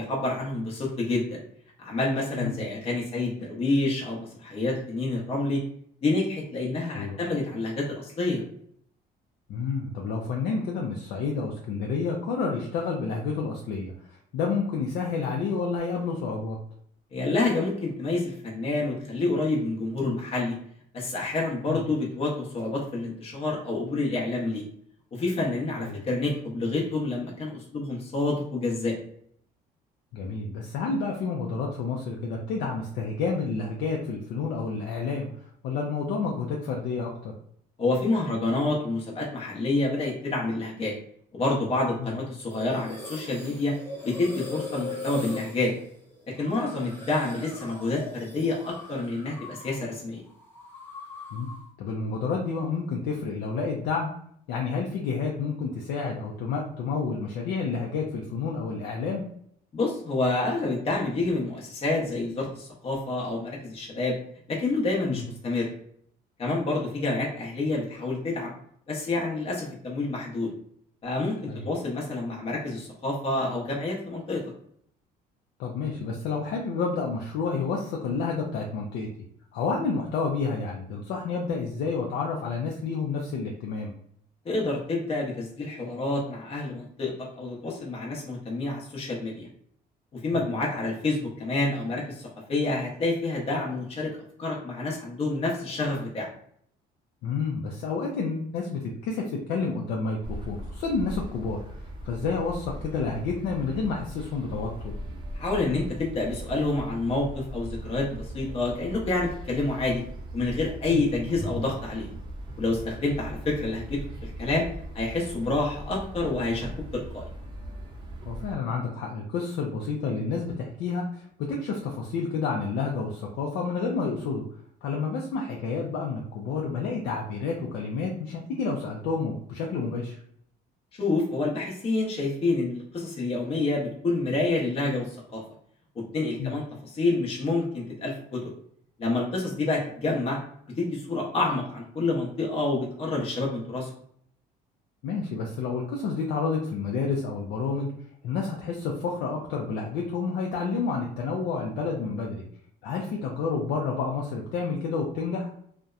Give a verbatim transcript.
يعبّر عنهم بصدق جدًا، أعمال مثلًا زي أغاني سيد درويش أو مسرحيات لنين الرملي، دي نجحت لإنها أيوه. اعتمدت على اللهجات الأصلية. إمم، طب لو فنان كده من الصعيد أو اسكندرية قرر يشتغل بلهجته الأصلية، ده ممكن يسهّل عليه والّا هيقابله صعوبات؟ هي اللهجة ممكن تميز الفنان وتخلّيه قريب من جمهوره المحلي، بس أحيانًا برضه بتواجهه صعوبات في الانتشار أو قبول الإعلام ليه، وفي فنانين على إمم. فكرة نجحوا بلغتهم لمّا كان أسلوبهم صادق وجذاب. جميل، بس هل بقى في مبادرات في مصر كده بتدعم استخدام اللهجات في الفنون أو الإعلام والّا الموضوع مجهودات فردية أكتر؟ هو في مهرجانات ومسابقات محلية بدأت تدعم اللهجات، وبرضه بعض القنوات الصغيرة على السوشيال ميديا بتدي فرصة لمحتوى باللهجات، لكن معظم الدعم لسه مجهودات فردية أكتر من إنها تبقى سياسة رسمية. إمم، طب المبادرات دي بقى ممكن تفرق لو لقت دعم؟ يعني هل في جهات ممكن تساعد أو تم تموِّل مشاريع اللهجات في الفنون أو الإعلام؟ بُص، هو أغلب الدعم بييجي من مؤسسات زي وزارة الثقافة أو مراكز الشباب، لكنه دايمًا مش مستمر. كمان برضه في جمعيات أهلية بتحاول تدعم، بس يعني للأسف التمويل محدود، فممكن أيوه. تتواصل مثلًا مع مراكز الثقافة أو جمعيات في منطقتك. طب ماشي، بس لو حابب أبدأ مشروع يوثّق اللهجة بتاعة منطقتي أو أعمل محتوى بيها يعني، تنصحني أبدأ إزاي وأتعرّف على ناس ليهم نفس الاهتمام؟ تقدر تبدأ بتسجيل حوارات مع أهل منطقتك أو تتواصل مع ناس مهتمين على السوشيال ميديا، وفي مجموعات على الفيسبوك كمان أو مراكز ثقافية هتلاقي فيها دعم وتشارك أفكارك مع ناس عندهم نفس الشغف بتاعك. إمم، بس أوقات الناس بتتكسف تتكلم قدّام ميكروفون، خصوصًا الناس الكبار، فإزاي أوثّق كده لهجتنا من غير ما أحسسهم بتوتر؟ حاول إن أنت تبدأ بسؤالهم عن موقف أو ذكريات بسيطة كأنكم يعني بتتكلموا عادي ومن غير أي تجهيز أو ضغط عليهم، ولو استخدمت على فكرة لهجتك في الكلام هيحسوا براحة أكتر وهيشاركوك تلقائي. هو فعلًا عندك حق، القصص البسيطة اللي الناس بتحكيها بتكشف تفاصيل كده عن اللهجة والثقافة من غير ما يقصدوا، فلما باسمع حكايات بقى من الكبار بالاقي تعبيرات وكلمات مش هتيجي لو سألتهم بشكل مباشر. شوف، هو الباحثين شايفين إن القصص اليومية بتكون مراية للهجة والثقافة، وبتنقل إمم. كمان تفاصيل مش ممكن تتقال في كتب. لما القصص دي بقى تتجمع بتدي صورة أعمق عن كل منطقة وبتقرب الشباب من تراثهم. ماشي، بس لو القصص دي اتعرضت في المدارس أو البرامج الناس هتحس بفخر أكتر بلهجتهم وهيتعلموا عن التنوع البلد من بدري، فهل في تجارب بره بقى مصر بتعمل كده وبتنجح؟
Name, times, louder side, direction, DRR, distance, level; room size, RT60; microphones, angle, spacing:
voice 1, 0.0-1.4 1.8-5.6 6.0-8.4 17.1-20.6 20.9-24.7 25.1-28.9 37.8-40.9 41.3-43.7 44.0-45.7 46.4-50.2 59.7-64.2 64.5-65.7 66.4-68.5 68.9-70.5 71.0-74.4 84.4-89.5 90.1-94.1 94.4-96.3 105.3-110.0 110.3-112.2 112.6-114.7 114.9-117.2 131.0-135.4 135.9-138.5 139.0-140.4 140.8-143.9, left 2 dB, 35° left, -3 dB, 0.7 m, -28 dB
voice 2, 9.5-16.6 21.7-21.8 25.8-26.1 30.1-35.3 35.6-37.3 42.0-42.1 51.3-51.5 51.8-54.1 54.5-59.3 65.1-65.3 71.5-71.7 75.6-79.1 79.5-83.9 90.3-90.4 97.2-104.7 110.9-111.0 118.3-124.4 124.8-130.2 136.4-136.5 145.0-147.9 148.2-152.4 152.8-155.5, left 4 dB, 80° left, 0 dB, 0.4 m, -30 dB
sound 1, 42.5-49.9 50.2-51.7, left 3 dB, 10° left, 1.0 m, -41 dB
sound 2, 100.2-118.6, right 1 dB, 30° right, 0.6 m, -39 dB
2.7 x 2.1 x 2.3 m, 0.65 s
cardioid pair, 110°, 17 cm